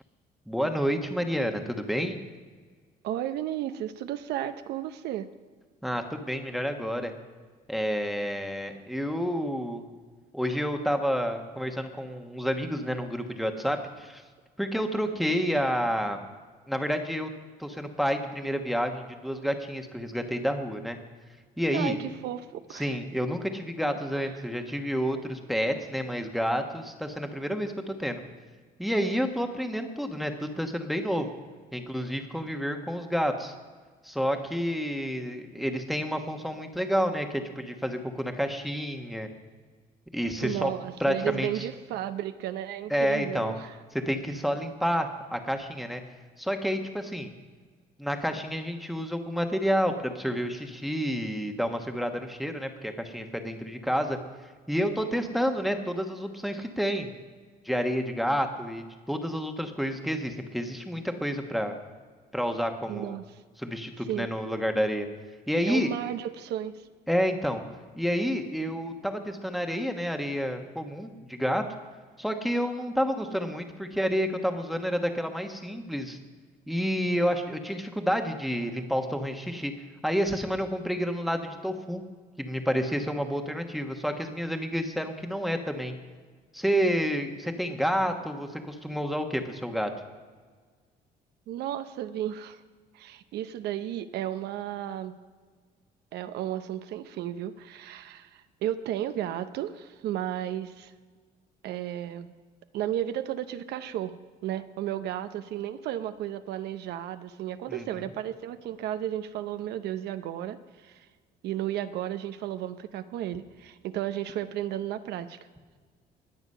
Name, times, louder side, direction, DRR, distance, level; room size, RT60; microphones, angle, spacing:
voice 1, 0.5-2.2 5.8-7.1 7.7-9.8 10.3-14.2 14.6-16.2 16.7-17.3 17.6-21.0 21.6-22.0 22.7-28.2 28.8-31.3 31.7-33.5 34.0-39.3 40.1-40.7 41.0-41.5 42.9-43.5 43.9-46.0 46.4-47.3 48.0-54.2 54.7-57.1 57.6-61.7 62.3-63.2 63.6-65.1 65.5-65.9 67.1-67.6 68.0-71.6 72.2-76.2 76.7-79.7 80.0-82.0 82.4-85.9 86.5-89.9 107.7-107.8, equal, ahead, 5 dB, 1.2 m, -29 dB
voice 2, 3.0-5.3 21.7-23.0 40.4-43.7 62.9-63.3 64.0-64.3 65.7-66.8 91.5-92.6 92.9-95.2 96.1-100.9 101.6-102.3 102.7-111.1 111.4-115.4, right 11 dB, 75° right, 10 dB, 0.6 m, -33 dB
21.0 x 7.1 x 5.5 m, 1.5 s
cardioid pair, 110°, 17 cm